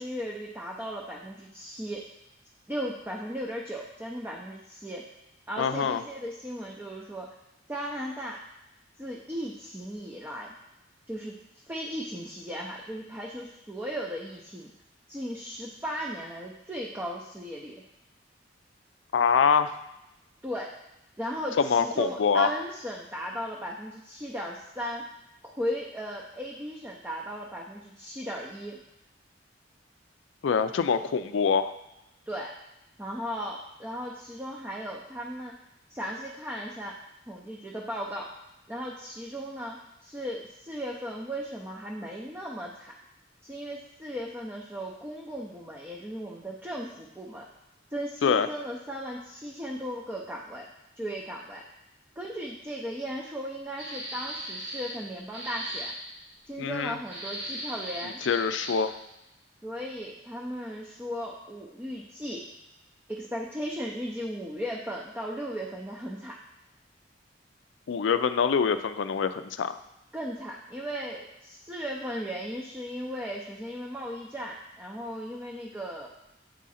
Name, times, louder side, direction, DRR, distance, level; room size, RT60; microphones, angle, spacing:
voice 1, 0.0-2.0 2.7-5.0 5.5-7.3 7.7-8.4 9.0-10.5 11.1-11.4 11.7-14.7 15.1-17.8 20.4-20.7 21.2-25.0 25.4-28.8 32.3-32.6 33.0-35.5 35.9-37.0 37.3-38.3 38.7-42.9 43.4-47.5 47.9-51.6 52.2-56.0 56.5-58.2 59.6-62.4 63.1-66.4 70.1-76.1, equal, 10° right, -2 dB, 0.5 m, -36 dB
voice 2, 5.6-6.0 19.1-19.7 21.7-22.5 30.4-31.7 48.2-48.5 56.6-57.0 58.3-58.9 67.9-69.7, left 6 dB, 75° left, 11 dB, 0.4 m, -24 dB
sound 1, 53.8-55.0 55.3-55.9 57.0-58.9, right 1 dB, 85° right, 1.8 m, -37 dB
8.4 x 3.7 x 4.2 m, 0.90 s
head